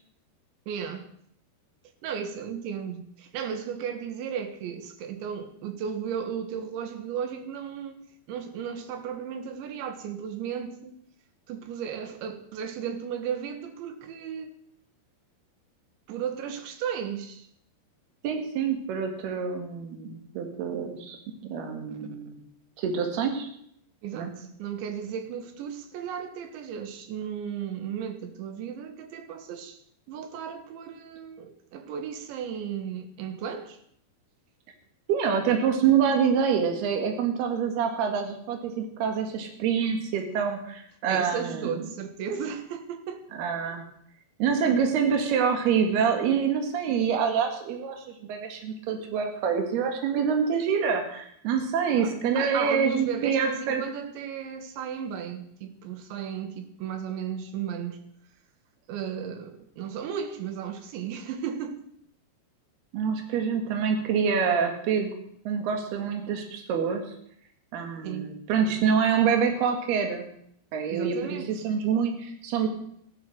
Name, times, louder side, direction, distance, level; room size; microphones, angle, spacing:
voice 1, 0.7-1.1 2.0-8.0 8.3-11.0 11.5-14.5 16.1-17.5 24.0-29.8 30.1-33.8 41.1-43.2 52.0-58.0 58.9-61.8 68.0-68.3 70.9-71.5, right 8 dB, 80° right, 3.8 m, -35 dB
voice 2, 18.2-21.2 21.4-22.4 22.8-23.5 24.1-24.3 35.1-41.7 43.3-43.8 44.4-53.8 62.9-65.1 65.5-67.0 67.7-70.3 70.7-72.7, right 6 dB, 65° right, 3.9 m, -26 dB
15.0 x 11.5 x 6.6 m
omnidirectional pair, 5.2 m